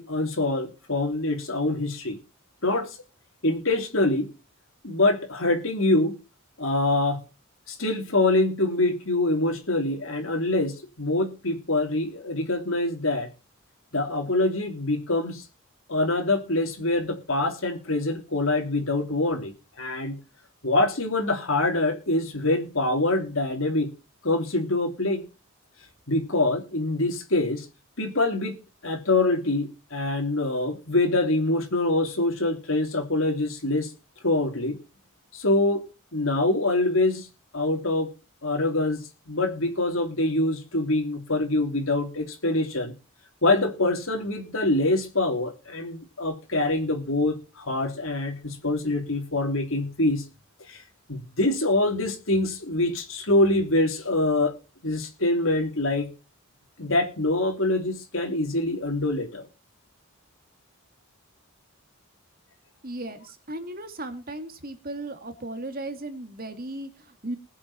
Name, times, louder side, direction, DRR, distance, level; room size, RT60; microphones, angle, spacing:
voice 1, 0.0-2.2 2.6-3.0 3.4-4.3 4.8-6.2 6.6-7.2 7.7-13.3 13.9-15.4 15.9-20.2 20.6-23.9 24.2-25.3 26.1-27.7 28.0-33.9 34.2-34.8 35.3-37.3 37.5-38.1 38.4-39.0 39.3-42.9 43.4-50.2 50.7-50.8 51.1-54.5 54.8-56.1 56.8-59.5, left 2 dB, 65° left, 6 dB, 3.3 m, -25 dB
voice 2, 62.8-67.4, right 1 dB, 40° right, 8 dB, 2.2 m, -36 dB
20.5 x 7.5 x 4.3 m, 0.31 s
head